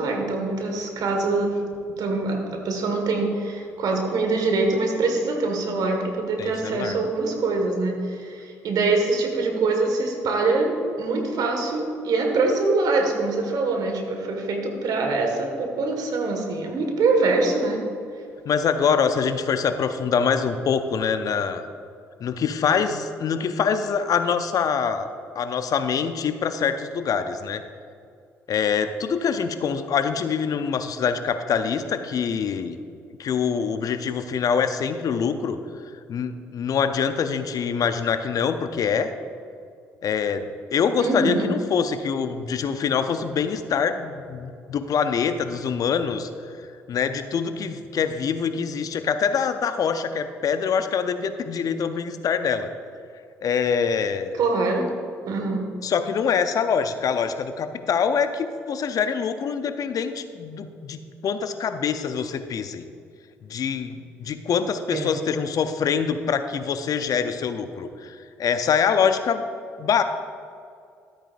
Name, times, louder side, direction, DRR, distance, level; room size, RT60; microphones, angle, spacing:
voice 1, 0.0-1.5 2.0-17.8 41.0-41.5 54.3-54.9 55.3-55.7 64.9-65.1, right 3 dB, 60° right, 2 dB, 1.7 m, -24 dB
voice 2, 6.4-7.0 18.4-21.7 22.2-25.1 25.4-27.6 28.5-32.8 33.2-35.8 36.1-39.1 40.0-46.6 46.9-52.7 53.4-54.3 55.8-62.9 63.5-69.4 69.8-70.0, left 6 dB, 50° left, 9 dB, 0.6 m, -25 dB
13.0 x 8.8 x 2.6 m, 2.3 s
hypercardioid pair, 50°, 8 cm